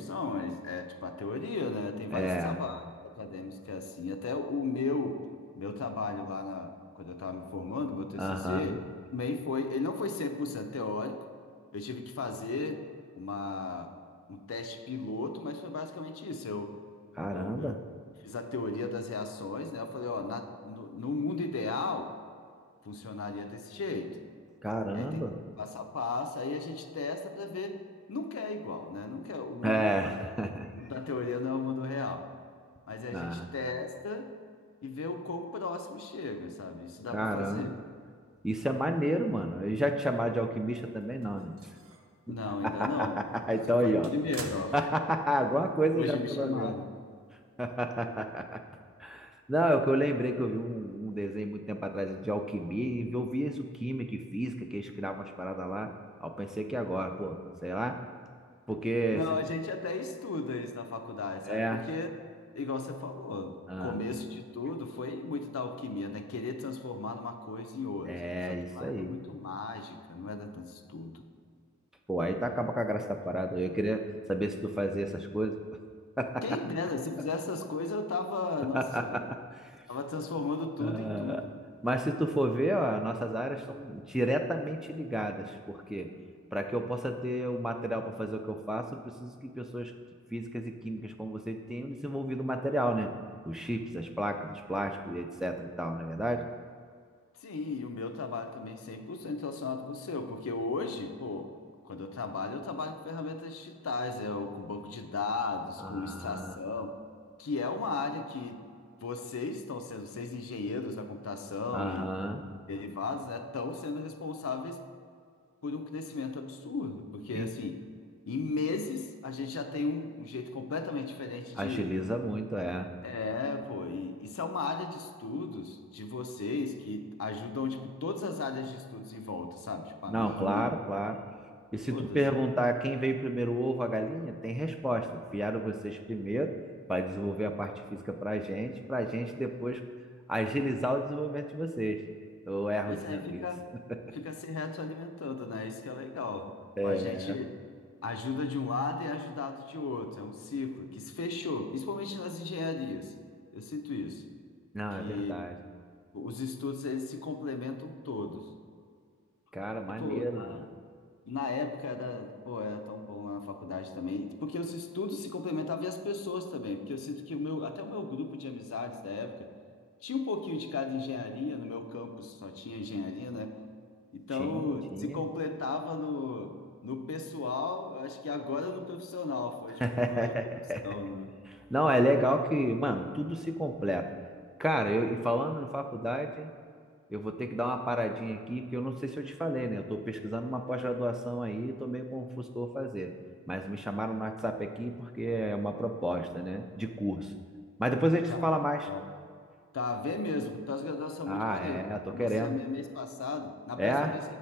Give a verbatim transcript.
São, é tipo a teoria, né? Tem vários É, trabalhos acadêmicos que é assim. Até o meu, meu trabalho lá na, quando eu estava me formando, meu T C C, aham, também foi, ele não foi cem por cento teórico. Eu tive que fazer uma, um teste piloto, mas foi basicamente isso. Eu, caramba. eu fiz a teoria das reações, né? Eu falei, ó, na- no, no mundo ideal, funcionaria desse jeito. E aí Caramba. tem passo a passo, aí a gente testa para ver, nunca é igual, né? Nunca é, o mundo É. da teoria não é o mundo real. Mas a gente Ah, testa e vê o quão próximo chega, sabe? Isso dá para fazer. caramba. Isso é maneiro, mano. Eu já te chamar de alquimista também, não, né? Não, ainda não. Você Então aí, foi o ó. primeiro, ó. Alguma coisa já Hoje me pelo menos. chamaram. Não, é o que eu lembrei que eu vi um, um desenho muito tempo atrás de alquimia e eu vi isso, química e física, que eles criavam umas paradas lá. Aí eu pensei que agora, pô, sei lá, porque. Não, a se- gente até estuda isso na faculdade, sabe? Porque, É. igual você falou, o Ah, começo de tudo foi muito da alquimia, né? Querer transformar uma coisa em outra. Só é que isso lá era muito aí. mágica, não era tanto estudo. Pô, aí tá acaba com a graça da parada. Eu queria saber se tu fazia essas coisas. Quem dera, se fizesse essas coisas, eu tava, nossa, tava transformando tudo em tudo. Mas se tu for ver, ó, nossas áreas são diretamente ligadas, porque para que eu possa ter o material para fazer o que eu faço, eu preciso que pessoas físicas e químicas como você tenham desenvolvido o material, né? Os chips, as placas, os plásticos, etc e tal, não é verdade? Sim, e o meu trabalho também é cem por cento relacionado com o seu, porque hoje, pô, quando eu trabalho, eu trabalho com ferramentas digitais, eu, com banco de dados, com Ah, extração, que é uma área que vocês estão sendo, vocês engenheiros da computação aham, e derivados, né, estão sendo responsáveis por um crescimento absurdo, porque sim. assim, em meses a gente já tem um, um jeito completamente diferente de. Agiliza muito, é. É, pô, e isso é uma área de estudos de vocês que ajudam, tipo, todas as áreas de estudos em volta, sabe? Tipo, a Não, minha, claro, claro. E se tu todas. perguntar quem veio primeiro, o ovo ou a galinha, tem resposta. Vieram vocês primeiro para desenvolver a parte física para a gente, para a gente depois agilizar o desenvolvimento de vocês. Eu erro Pois é, sempre isso. fica, fica se retroalimentando, né? Isso que é legal. A gente ajuda de um lado e é ajudado de outro. É um ciclo que se fechou, principalmente nas engenharias. Eu sinto isso. Não, é verdade. Que os estudos eles se complementam todos. Cara, E, pô, maneiro, mano. na, na época era, pô, era tão bom lá na faculdade também, porque os estudos se complementavam e as pessoas também, porque eu sinto que o meu, até o meu grupo de amizades da época tinha um pouquinho de cada engenharia, no meu campus só tinha engenharia, né? Tinha, Então se tinha. completava no, no pessoal, eu acho que agora no profissional, foi tipo uma evolução, né? Não, é legal que, mano, tudo se completa. Cara, eu e falando em faculdade, eu vou ter que dar uma paradinha aqui, porque eu não sei se eu te falei, né? Eu tô pesquisando uma pós-graduação aí, tô meio confuso o que eu vou fazer. Mas me chamaram no WhatsApp aqui porque é uma proposta, né? De curso. Mas depois a gente fala Tá, mais. tá, vê mesmo, pós-graduação é muito Ah, maneiro. é, tô Comecei a querendo. ver mês passado, na próxima vez que É?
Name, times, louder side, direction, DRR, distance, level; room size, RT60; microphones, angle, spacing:
voice 1, 0.0-5.2 5.6-8.8 9.1-11.2 11.7-12.8 13.1-13.9 14.3-16.8 17.3-17.8 18.2-22.1 22.8-24.2 24.9-25.2 25.6-27.8 28.1-29.8 30.7-32.2 32.9-34.3 34.8-37.7 42.3-43.2 43.7-44.7 45.9-46.9 59.1-62.1 62.5-68.2 68.5-71.2 76.4-79.2 79.9-81.5 97.4-101.5 101.8-106.9 107.4-108.6 109.0-112.1 112.7-114.8 115.6-117.8 118.3-121.9 123.0-130.7 131.8-132.2 142.9-143.7 144.1-146.5 146.8-147.5 148.0-153.1 153.5-154.2 155.0-155.3 156.1-158.5 159.9-160.7 161.3-169.5 170.0-173.6 174.1-176.5 176.8-180.5 180.8-181.3 198.3-198.4 198.9-199.0 199.7-204.2, left 3 dB, 85° left, 7 dB, 0.5 m, -35 dB
voice 2, 2.1-2.6 8.2-8.8 17.1-17.8 24.6-25.4 29.6-30.7 33.1-33.5 37.1-37.8 38.4-41.5 42.3-44.1 44.7-46.7 47.6-48.6 49.0-55.9 56.2-58.0 58.7-59.2 61.4-61.8 63.7-64.0 68.1-69.2 72.1-74.0 74.3-75.6 76.2-76.4 78.7-79.4 80.8-81.4 81.8-86.1 86.5-88.9 89.2-89.9 90.3-93.1 93.5-96.5 105.8-106.6 111.7-112.4 117.3-117.5 121.6-122.9 130.1-131.2 131.7-136.5 136.9-139.8 140.3-142.0 142.5-143.5 146.8-147.4 154.7-155.6 159.5-160.5 174.4-175.2 179.8-180.9 181.7-184.1 184.6-186.5 187.1-193.1 193.5-197.3 197.8-198.9 201.3-202.6 203.8-204.1, equal, 5° right, 4 dB, 0.3 m, -31 dB
sound 1, 41.0-42.2 42.6-42.7 43.2-45.4 45.7-45.8 47.0-47.1, right 3 dB, 70° right, 0.7 m, -46 dB
7.4 x 3.2 x 5.7 m, 2.1 s
head